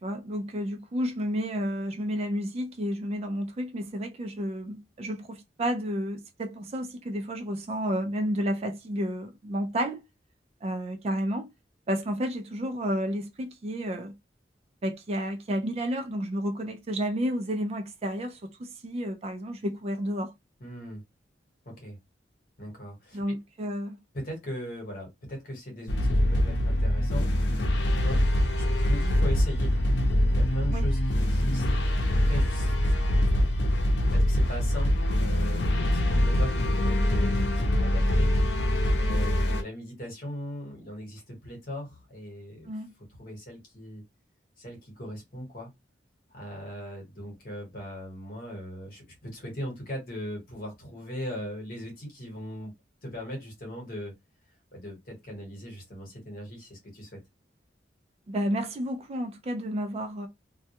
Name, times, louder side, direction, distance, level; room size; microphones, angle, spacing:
voice 1, 0.0-10.0 10.6-11.5 11.9-14.1 14.8-20.3 23.1-24.0 30.7-30.9 42.7-42.9 58.3-60.3, equal, 35° right, 0.4 m, -31 dB
voice 2, 20.6-21.0 21.6-22.0 22.6-23.4 24.1-27.7 28.0-31.7 32.2-33.0 33.3-33.5 34.0-38.3 39.0-42.7 43.2-44.0 44.6-45.7 46.3-52.7 53.0-54.1 54.7-57.2, equal, 55° left, 1.1 m, -39 dB
sound 1, 25.9-39.6, left 1 dB, 85° left, 0.6 m, -24 dB
2.3 x 2.2 x 2.8 m
head